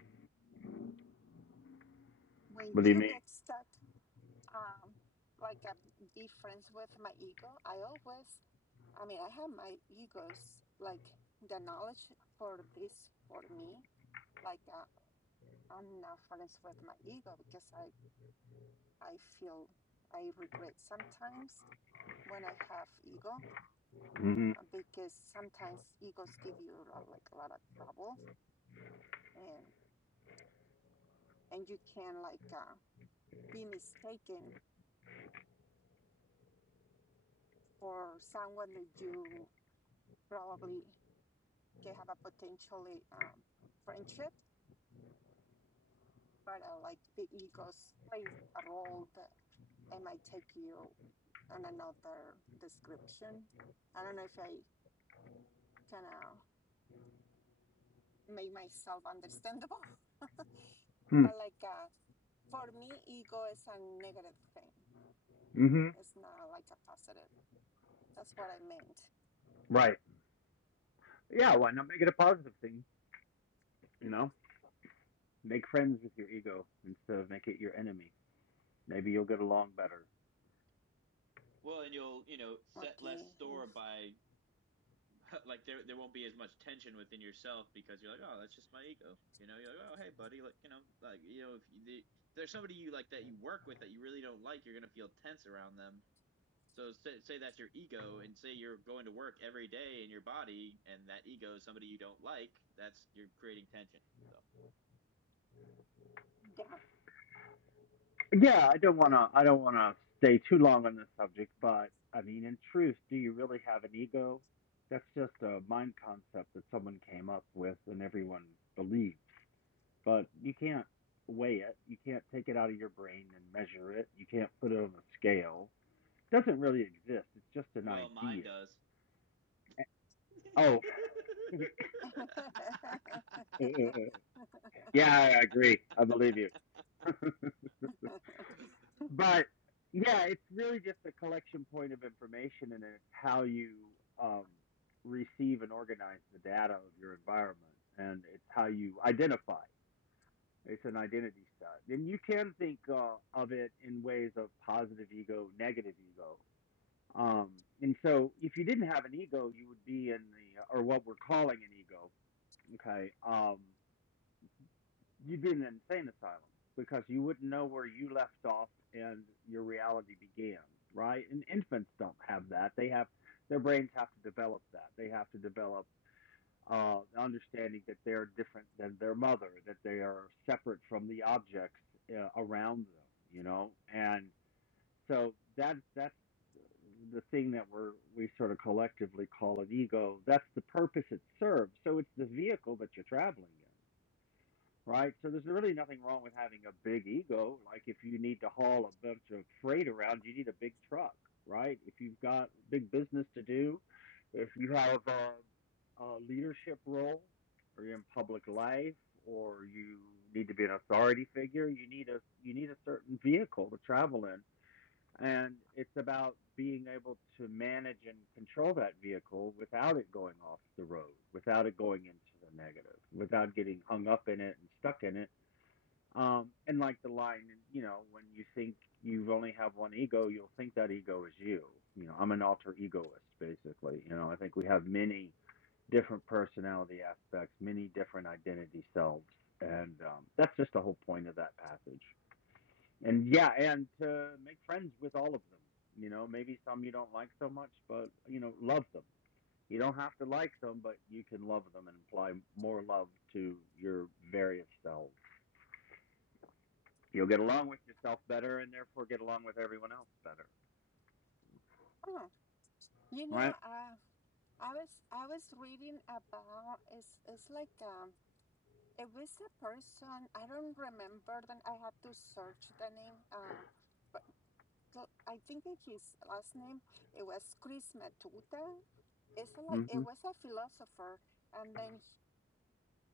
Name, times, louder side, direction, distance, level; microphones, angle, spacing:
voice 1, 0.6-1.0 1.7-1.8 2.7-3.2 21.9-22.3 24.0-24.6 28.8-29.2 33.3-33.5 35.1-35.4 55.2-55.3 61.1-61.3 65.5-65.9 69.7-70.0 71.0-72.8 74.0-74.3 75.4-78.0 78.9-80.0 107.3-107.6 108.3-110.0 110.2-114.4 114.9-116.4 116.7-118.4 118.8-119.1 120.1-120.8 121.3-121.7 122.1-123.3 123.5-125.7 126.3-127.2 127.5-128.4 129.8-129.9 130.6-131.0 131.6-131.7 133.6-134.1 134.9-136.5 137.0-137.5 139.2-139.4 139.9-140.9 141.2-143.9 144.2-144.4 145.0-146.2 146.4-147.5 148.0-149.7 150.7-151.3 151.6-156.4 157.1-162.1 162.7-163.6 165.2-166.4 166.8-168.7 168.9-170.0 170.4-170.6 170.9-173.1 173.5-174.1 174.4-175.8 176.7-177.8 178.1-178.5 178.8-181.7 182.1-182.9 183.3-184.3 185.1-185.3 185.6-186.1 187.0-190.4 190.7-191.0 191.4-193.5 194.9-201.1 201.5-205.4 206.0-207.2 207.8-208.9 209.3-210.0 210.3-214.4 215.2-221.1 221.5-222.1 222.5-222.7 223.1-224.5 224.8-225.3 226.1-228.7 229.0-231.7 232.0-235.3 235.9-239.2 239.6-242.1 243.0-245.4 246.0-248.8 249.7-253.1 253.3-255.1 257.1-257.8 258.0-260.3 263.3-263.5 273.5-273.6 279.7-280.0, left 6 dB, 60° left, 0.4 m, -35 dB
voice 2, 2.5-3.2 3.5-3.6 4.5-5.0 5.4-8.4 9.0-11.2 11.4-13.8 14.4-14.9 15.7-17.9 19.0-19.7 20.1-21.6 22.2-23.4 24.6-28.2 29.3-29.7 31.5-32.8 33.5-34.5 37.8-39.5 40.3-41.0 41.8-43.3 43.9-44.3 46.5-49.3 49.9-51.1 51.5-53.5 53.9-54.6 55.9-56.4 58.3-60.3 60.5-60.8 61.2-61.9 62.5-64.9 66.0-67.3 68.1-69.1 82.8-83.7 106.4-106.8 109.0-109.2 132.0-133.4 133.8-133.9 134.4-134.5 134.8-134.9 137.8-139.3 262.0-262.3 263.1-264.0 264.6-268.2 269.0-273.9 274.1-274.2 274.9-278.8 279.4-281.2 281.5-282.2, left 1 dB, 15° left, 4.0 m, -51 dB
voice 3, 81.6-84.2 85.1-92.0 92.4-96.0 96.7-102.5 102.8-104.0 104.3-104.4 127.8-128.8 129.7-129.8 130.3-133.4 134.9-135.0 136.7-137.1 138.6-138.8, right 5 dB, 65° right, 0.6 m, -49 dB
head